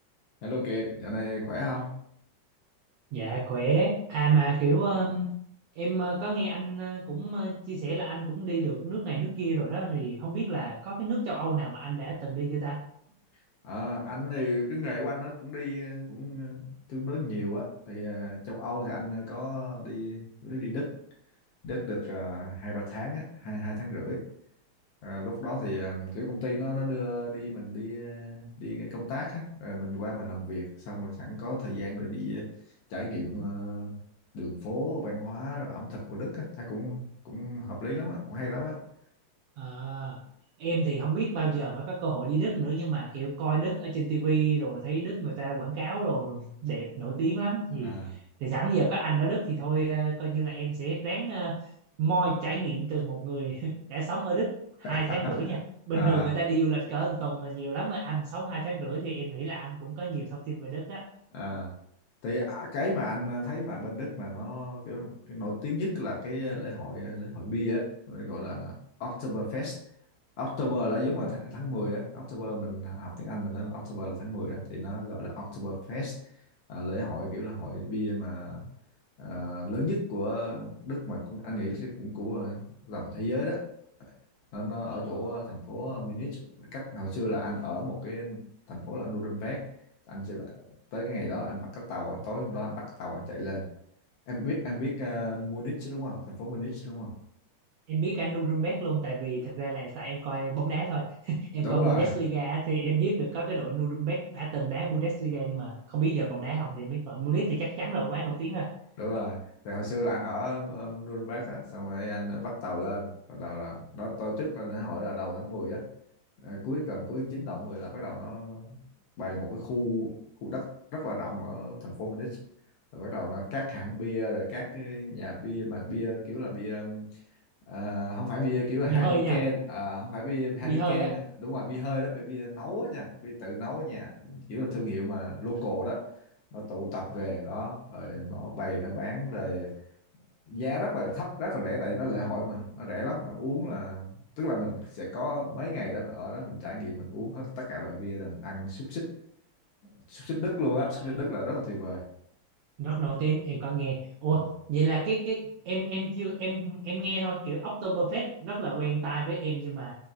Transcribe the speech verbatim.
Hello Kiệt, dạo này khỏe không? Dạ khỏe. À mà kiểu ờ, em ờ, có nghe anh ờ, cũng ờ, chia sẻ là anh cũng đi được nước này nước kia rồi đó, thì không biết là có cái nước châu Âu nào mà anh đã từng đi chưa ta? Ờ, anh thì cái nghề của anh nó cũng đi cũng tương đối nhiều á. Thì ờ, châu Âu thì anh có đi đi, đi Đức, Đức được ờ, hai ba tháng á, hai hai tháng rưỡi. Ờ, lúc đó thì ờ, kiểu công ty nó nó đưa đi mình đi ờ, đi cái công tác á, rồi mình qua mình làm việc, xong rồi sẵn có thời gian rồi đi ờ, trải nghiệm ờ, đường phố, văn hóa, rồi ẩm thực của Đức á, thấy cũng cũng hợp lý lắm á, cũng hay lắm á. À, em thì không biết bao giờ mới có cơ hội đi Đức nữa, nhưng mà kiểu coi Đức ở trên tivi rồi thấy Đức người ta quảng cáo rồi đẹp nổi tiếng lắm, thì À. thì sẵn giờ có anh ở Đức thì thôi, ờ, coi như là em sẽ ráng ờ, moi trải nghiệm từ một người đã sống ở Đức hai tháng rưỡi nha. Bình thường người À. ta đi du lịch cỡ một tuần là nhiều lắm, mà anh sống hai tháng rưỡi thì em nghĩ là anh cũng có nhiều thông tin về Đức đó. À, thì à, cái mà anh thấy mà bên Đức mà nó kiểu cái nổi tiếng nhất là cái lễ hội lễ hội bia á, gọi là Oktoberfest. October là giống là tháng, tháng mười á. October mình học tiếng Anh mình nói October là tháng mười á, thì nó gọi là Oktoberfest. À, lễ hội kiểu là hội bia mà à, lớn nhất của Đức, mà cũng anh nghĩ chắc cũng của toàn thế giới đó. Nó, nó ở chỗ thành phố Munich. Cách hồi xưa là anh ở một cái thành phố là Nuremberg. Anh sẽ tới cái ngày đó anh bắt cái tàu, tối hôm đó anh bắt cái tàu anh chạy lên. Em biết anh biết uh, Munich đúng không, thành phố Munich đúng không? Em biết cả Nuremberg luôn, tại vì thực ra là tại em coi bóng đá thôi. Em coi Đúng rồi. Bundesliga á, thì em biết được có cái đội Nuremberg đã từng đá Bundesliga, nhưng mà không biết giờ còn đá không thì em biết, còn Munich thì chắc chắn là quá nổi tiếng rồi. Đúng rồi. Rồi hồi xưa là anh ở ờ, Nuremberg á, xong rồi anh bắt tàu lên, bắt đầu là nó tổ chức là lễ hội là đầu tháng mười á. À, cuối gần cuối chín đầu mười là bắt đầu nó bày một cái khu khu đất rất là rộng ở thành phố Munich. Rồi bắt đầu là các hãng bia, rồi các cái nhà bia mà bia kiểu là bia à, không phải bia kiểu là Bị hơi nha, Heineken, à, không phải bia bị hơi đó. Heineken, đúng rồi, bia hơi đó, bia nấu á nha, bia tự nấu ở nhà, kiểu là thương hiệu mà local đó. Nó tụ tập về đó rồi nó bày nó bán, rồi giá rất là thấp, rất là rẻ, tại nó lễ hội mà nó rẻ lắm. Mình uống là tức là mình sẽ có mấy ngày đó ở đó mình trải nghiệm, mình uống hết tất cả loại bia, rồi mình ăn xúc xích xúc xích Đức luôn á, xúc xích Đức là rất là tuyệt vời. Rất nổi tiếng, em có nghe. Ủa vậy là cái cái em em chưa em em nghe thôi, kiểu Oktoberfest rất là quen tai với em, nhưng mà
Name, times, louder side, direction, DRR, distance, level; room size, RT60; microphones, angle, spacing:
voice 1, 0.4-2.0 13.6-20.9 21.6-24.3 25.0-32.5 32.9-34.0 34.3-38.8 47.8-48.1 54.8-55.4 55.9-56.3 61.3-61.7 62.2-68.7 69.0-69.8 70.4-76.2 76.7-78.7 79.2-83.6 84.5-88.4 88.7-89.7 90.1-90.6 90.9-93.7 94.3-97.1 101.6-102.1 109.0-115.9 116.4-118.8 119.2-120.1 120.4-122.4 122.9-127.2 127.7-136.1 136.5-139.7 140.5-149.1 150.1-152.0 154.3-154.5, left 1 dB, 70° left, -3 dB, 1.6 m, -33 dB
voice 2, 3.1-5.3 5.8-12.8 39.6-40.2 40.6-51.6 52.0-54.5 54.8-55.6 55.9-61.0 97.9-108.7 128.9-129.4 130.6-131.1 150.9-151.0 152.8-160.0, right 4 dB, 90° right, -4 dB, 1.3 m, -29 dB
5.0 x 2.9 x 2.3 m, 0.70 s
omnidirectional pair, 3.4 m